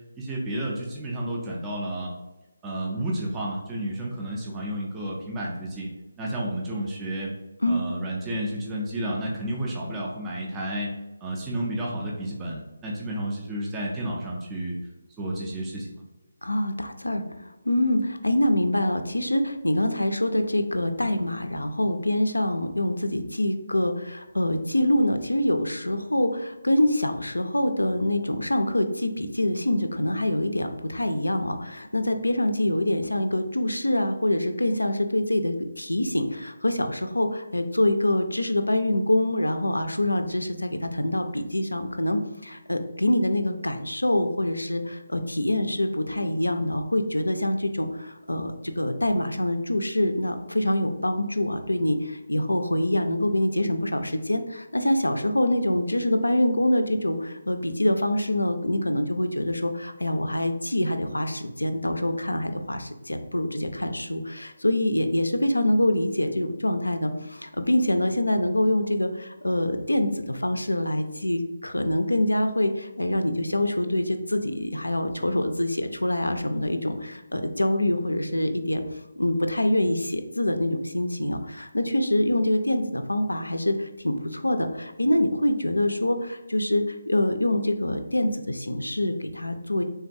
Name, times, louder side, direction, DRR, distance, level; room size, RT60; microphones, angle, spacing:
voice 1, 0.2-2.1 2.6-5.9 6.2-7.3 7.7-10.9 11.2-14.8 15.2-16.0, right 1 dB, 10° right, -4 dB, 0.4 m, -31 dB
voice 2, 16.4-78.8 79.2-89.8, left 1 dB, 90° left, 7 dB, 0.3 m, -25 dB
3.4 x 2.2 x 2.6 m, 1.0 s
figure-of-eight pair, 155°, 0 cm